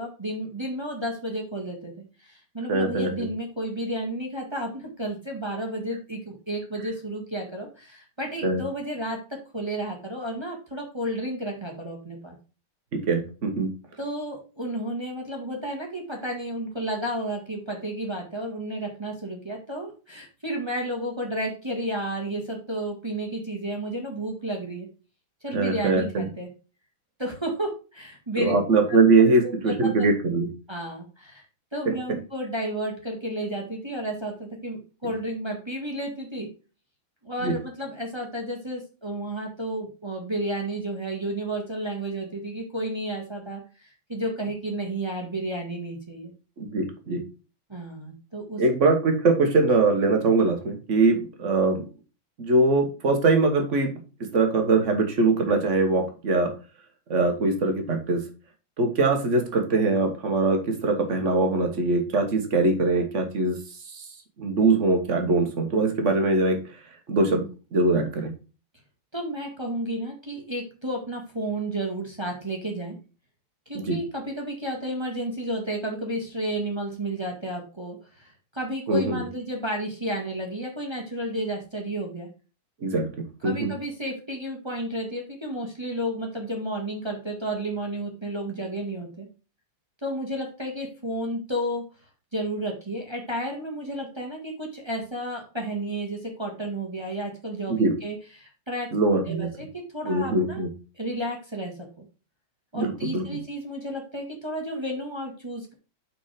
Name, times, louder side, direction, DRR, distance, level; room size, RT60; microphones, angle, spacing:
voice 1, 0.0-1.9 2.2-9.2 9.5-12.4 14.0-24.9 25.4-26.5 27.2-28.5 28.9-29.0 29.4-30.1 30.7-31.4 31.7-36.5 37.2-46.3 47.7-48.6 69.1-72.9 73.7-82.3 83.4-89.3 90.0-91.8 92.3-99.7 99.9-100.6 100.9-102.0 102.7-105.7, right 1 dB, 15° right, 0 dB, 1.3 m, -32 dB
voice 2, 2.7-3.1 8.4-8.6 12.9-13.7 25.5-26.3 28.4-30.5 35.0-35.1 37.4-37.5 46.6-47.2 48.6-51.9 52.4-54.0 54.3-56.5 57.1-58.2 58.8-63.6 63.9-64.0 64.4-66.6 67.1-68.3 73.7-74.0 78.9-79.2 82.8-83.1 83.4-83.7 97.7-97.9 98.9-99.5 100.0-100.7 102.7-103.2, right 3 dB, 40° right, 4 dB, 1.4 m, -22 dB
6.1 x 4.5 x 5.0 m, 0.34 s
omnidirectional pair, 2.3 m